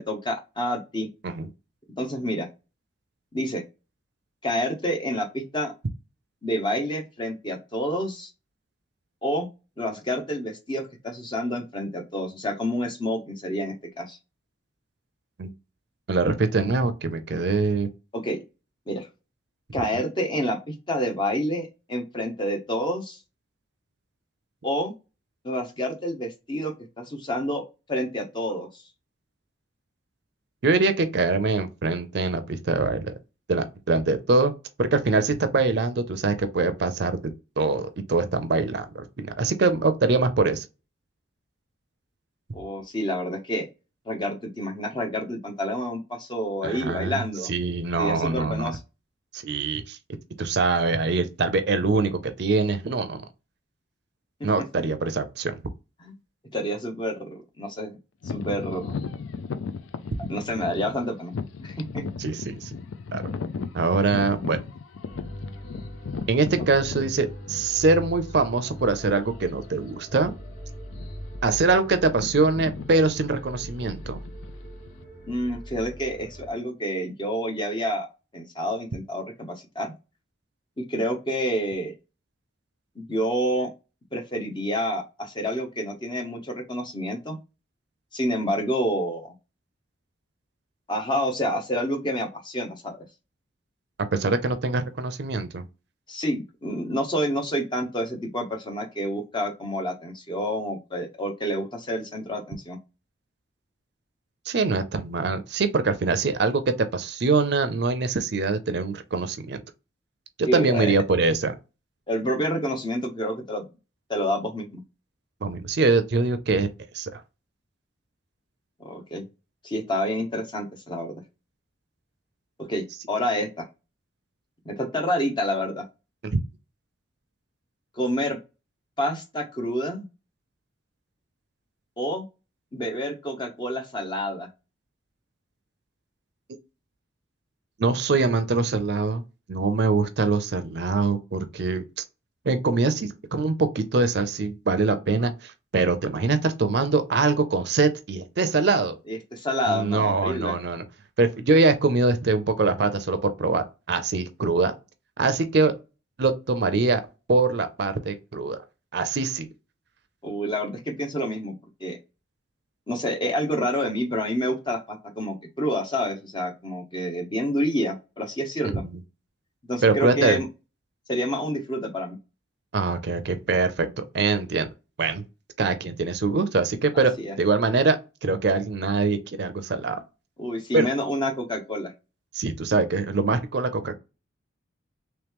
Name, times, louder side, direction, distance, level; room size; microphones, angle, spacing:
voice 1, 0.0-1.1 2.0-2.5 3.3-3.6 4.4-5.7 6.4-8.3 9.2-9.5 9.8-14.2 18.1-18.4 18.9-19.1 19.7-23.2 24.6-24.9 25.4-28.8 42.5-43.7 44.1-47.5 48.0-48.8 56.0-56.1 56.5-58.0 58.2-59.0 60.3-61.3 61.6-62.0 75.3-78.1 78.3-79.5 79.7-79.9 80.8-81.9 83.0-83.7 84.1-87.4 88.1-89.3 90.9-93.0 96.1-102.8 110.5-110.9 112.1-113.6 114.1-114.8 118.8-119.2 119.6-121.1 122.7-123.7 124.7-125.8 128.0-128.4 129.0-130.1 132.0-132.2 132.7-134.5 149.1-150.5 160.2-161.5 161.8-162.0 162.9-168.8 169.7-170.5 171.1-172.2 176.9-177.4 180.4-181.9, equal, 25° left, 0.7 m, -28 dB
voice 2, 16.1-17.9 19.9-20.0 30.6-33.1 33.5-34.5 34.8-40.6 46.6-47.2 47.5-48.8 49.3-50.0 50.4-53.2 54.4-55.5 62.2-62.7 63.1-63.2 63.7-64.6 66.3-70.3 71.4-74.2 94.1-95.6 104.5-109.6 110.4-111.6 115.4-116.7 116.9-117.2 137.8-139.2 139.5-142.0 142.4-148.9 149.7-150.8 151.2-154.7 155.2-155.7 156.2-157.0 157.3-158.6 158.9-159.5 169.8-170.4 172.7-174.7 175.0-175.2 175.6-180.0 180.7-180.9 182.3-183.9, right 3 dB, 55° right, 0.5 m, -23 dB
sound 1, 58.2-68.0 68.7-68.8 69.4-69.6 69.9-70.2 70.8-71.4 71.6-75.0, left 5 dB, 85° left, 0.4 m, -36 dB
sound 2, 65.1-76.5, equal, 45° left, 1.3 m, -41 dB
3.1 x 3.0 x 3.5 m
head